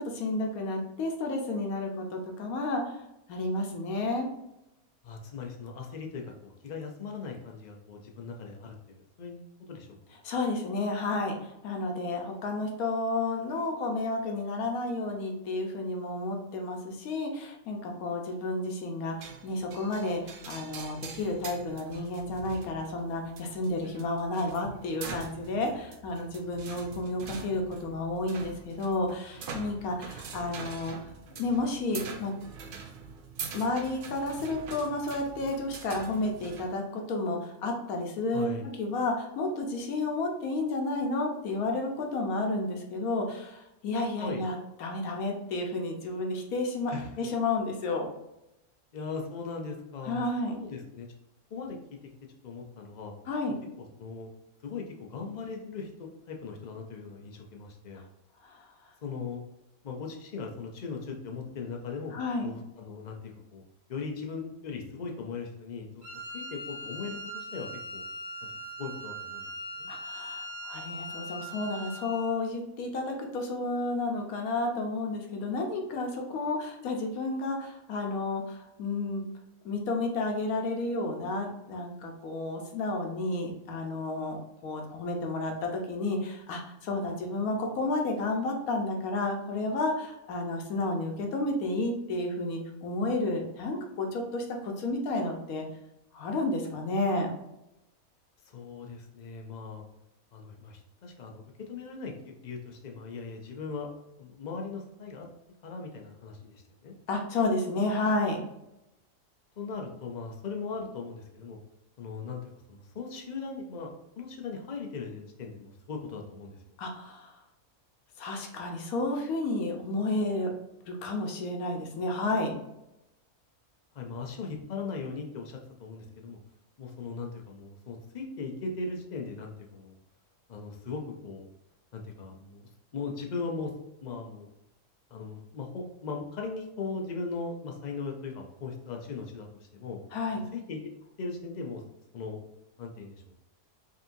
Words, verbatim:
っとしんどくなってストレスになることとかはありますね。あ、つまりその焦りというか、こう気が休まらない感じがこう自分の中であるっていう、そういうことでしょうか？そうですね、はい。なので、他の人のこう迷惑にならないようにっていう風にも思ってますし、なんかこう自分自身がね、そこまであのできるタイプの人間じゃないから、そんな休んでる暇はないわっていう感じで、あの自分に追い込みをかけることが多いんですけど、何かあのね、もし、ま周りからすると、まあ、そうやって上司から褒めていただくこともあったりするはい。時は、もっと自信を持っていいんじゃないのって言われることもあるんですけど、いやいやはい。いや、ダメダメっていうふうに自分で否定しましてしまうんですよ。いやー、そうなんですか。はい。そうですね。ちょっとここまで聞いてきてちょっと思ったのが、はい。結構その、すごい結構頑張れる人タイプの人だなというような印象を受けまして、その、まあ、ご自身がその中の中って思ってる中でも、こう、はい。あの、なんていうかこう、より自分よりすごいと思える人に、そこうついていこうと思えること自体は結構、なんていうかすごいことだと思うんですよね。ありがとうございます。そうなそう言っていただくとそうなのかなと思うんですけど、何かそこを、じゃあ自分があの、うん、認めてあげられるような、なんかこう素直にあの、こう褒めてもらった時に、あ、そうだ、自分はここまで頑張ったんだから、これはあの素直に受け止めていいっていう風に思える、なんかこうちょっとしたコツみたいのってあるんですかね？そうですね。まあ、あの、まあ、ひ確かあの、受け止められない理由として、まあ、いやいや、自分は、周りの支えがあってからみたいな話でしたよね。あ、そうですね、はい。となると、まあ、それもあると思うんですけども、その、なんていうか、そのその集団に、まあ、この集団に入れてる時点でもうすごいことだと思うんですよ。あ、確かにそういう風に思えるかもしれないですね。はい。はい、まあ、足を引っ張らないようにっておっしゃってたと思うんですけども、もうその、なんていうか、もう、そのついていけてる時点で、なんていうか、もう、あの、すごくこう、なんていうか、もう、もう自分はもう、まあ、もう、あの、まあ、ほまあ、仮にこう、自分の、まあ、才能というか、本質が中の中だとしても、もうつはい。いていけてる時点でもう、その、なんて言うんでしょう。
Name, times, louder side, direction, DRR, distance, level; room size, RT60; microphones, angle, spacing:
voice 1, 0.0-3.0 3.3-4.3 10.2-31.0 31.3-32.3 33.5-38.5 38.8-48.1 50.0-50.6 53.3-53.5 57.9-58.0 58.4-58.6 62.1-62.5 69.9-79.2 79.6-84.4 84.6-95.6 96.1-97.3 107.1-108.4 116.8-117.3 118.2-120.5 120.9-122.5 140.1-140.4, left 2 dB, 80° left, 2 dB, 1.3 m, -31 dB
voice 2, 5.0-10.0 38.3-38.7 44.2-44.4 46.9-47.1 48.9-50.2 50.5-51.1 51.5-52.0 52.4-53.1 53.8-54.3 54.6-58.0 59.0-59.4 59.8-62.2 62.4-63.6 63.9-66.0 66.3-68.0 68.4-69.5 69.8-69.9 98.5-99.8 100.3-103.9 104.2-105.3 105.6-107.0 109.6-111.6 112.0-116.6 123.9-126.4 126.8-130.0 130.5-131.5 131.9-133.7 134.0-134.5 135.1-140.0 140.5-140.9 141.2-141.8 142.1-142.4 142.8-143.3, left 4 dB, 60° left, 2 dB, 0.4 m, -39 dB
sound 1, 19.2-36.7, right 5 dB, 70° right, 0.5 m, -44 dB
Wind instrument woodwind instrument, 66.0-72.4, equal, 20° right, 1.4 m, -40 dB
5.2 x 2.7 x 2.6 m, 0.89 s
omnidirectional pair, 1.5 m